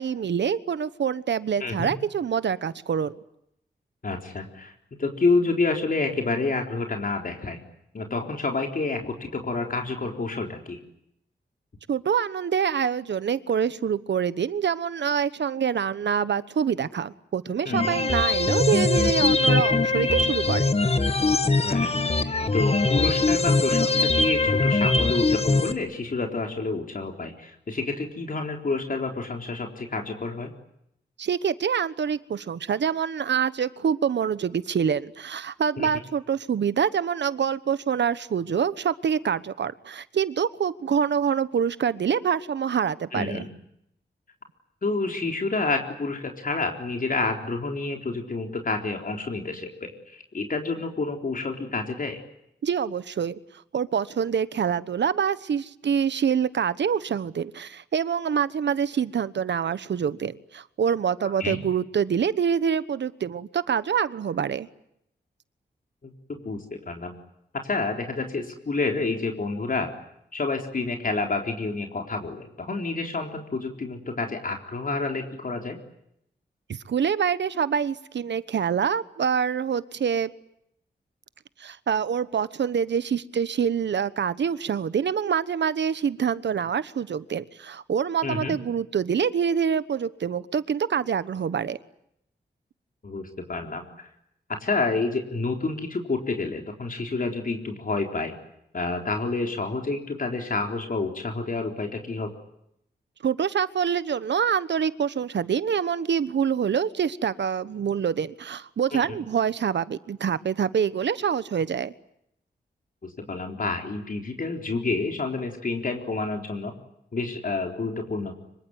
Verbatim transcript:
মিলে কোনো phone tablet হুম, ছাড়া হুম। কিছু মজার কাজ করুন। আচ্ছা। তো কেউ যদি আসলে একেবারে আগ্রহটা না দেখায়, তখন সবাইকে একত্রিত করার কার্যকর কৌশলটা কি? ছোট আনন্দের আয়োজনে করে শুরু করে দিন, যেমন আহ, একসঙ্গে রান্না বা ছবি দেখা। প্রথমে হুম, সবাই না এলেও ধীরে ধীরে অন্যরা অংশ নিতে শুরু করে। রাইট। তো পুরস্কার বা প্রশংসা দিয়ে ছোট সাফল্য উদযাপন করলে শিশুরা তো আসলে উৎসাহ পায়। তো সেক্ষেত্রে কি ধরনের পুরস্কার বা প্রশংসা সবচেয়ে কার্যকর হয়? সেক্ষেত্রে আন্তরিক প্রশংসা, যেমন আজ খুব মনোযোগী ছিলেন, আহ, হুম, বা হুম। ছোট সুবিধা যেমন আহ, গল্প শোনার সুযোগ সব থেকে কার্যকর। কিন্তু খুব ঘন ঘন পুরস্কার দিলে ভারসাম্য হারাতে হুম, পারে। হুম। তো শিশুরা আর কি পুরস্কার ছাড়া নিজেরা আগ্রহ নিয়ে প্রযুক্তিমুক্ত কাজে অংশ নিতে শিখবে। এটার জন্য কোনো কৌশল কি কাজে দেয়? জি অবশ্যই, ওর পছন্দের খেলাধুলা বা সৃষ্টিশীল কাজে উৎসাহ দিন এবং মাঝে মাঝে সিদ্ধান্ত নেওয়ার সুযোগ দিন। ওর মতামতে হুম। গুরুত্ব দিলে ধীরে ধীরে প্রযুক্তিমুক্ত কাজও আগ্রহ বাড়ে। একটু বুঝতে পারলাম। আচ্ছা, দেখা যাচ্ছে স্কুলের এই যে বন্ধুরা সবাই স্ক্রিনে খেলা বা ভিডিও নিয়ে কথা বললে, তখন নিজের সন্তান প্রযুক্তিমুক্ত কাজে আগ্রহ হারালে কি করা যায়? স্কুলের বাইরে সবাই স্কিনে খেলা আর হচ্ছে আহ, ওর পছন্দের যে সৃষ্টিশীল আহ, কাজে উৎসাহ দিন এবং মাঝে মাঝে সিদ্ধান্ত নেওয়ার সুযোগ দিন। ওর হুম, মতামতে হুম। গুরুত্ব দিলে ধীরে ধীরে প্রযুক্তিমুক্ত কিন্তু কাজে আগ্রহ বাড়ে। বুঝতে পারলাম। আচ্ছা, এই যে নতুন কিছু করতে গেলে তখন শিশুরা যদি একটু ভয় পায়, আ তাহলে সহজে একটু তাদের সাহস বা উৎসাহ দেওয়ার উপায়টা কি হবে? ছোট সাফল্যের জন্য আন্তরিক প্রশংসা দিন, এমনকি ভুল হলেও চেষ্টা কা- মূল্য দিন। হুম, বোঝান হুম। ভয় স্বাভাবিক, ধাপে ধাপে এগোলে সহজ হয়ে যায়। বুঝতে পারলাম। বাহ! এই ডিজিটাল যুগে সন্তানের স্ক্রিন টাইম কমানোর জন্য বেশ আ গুরুত্বপূর্ণ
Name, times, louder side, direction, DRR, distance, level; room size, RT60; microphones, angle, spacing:
voice 1, 0.0-3.2 11.9-20.8 31.2-43.5 52.6-53.4 53.7-64.7 76.7-80.3 81.6-91.8 103.2-111.9, right 7 dB, 85° right, 15 dB, 1.2 m, -26 dB
voice 2, 1.6-1.9 4.0-4.7 5.0-7.6 7.9-10.8 17.7-18.0 21.6-30.5 35.8-35.9 43.1-43.5 44.8-52.2 61.4-61.6 66.0-67.2 67.6-69.9 70.3-75.8 88.2-88.5 93.0-94.1 94.6-98.4 98.7-102.3 108.9-109.0 113.0-116.7 117.1-118.3, left 3 dB, 50° left, 3 dB, 4.0 m, -29 dB
sound 1, 17.7-25.7, left 3 dB, 35° left, 1.9 m, -22 dB
25.5 x 24.0 x 9.6 m, 0.77 s
wide cardioid pair, 100°, 18 cm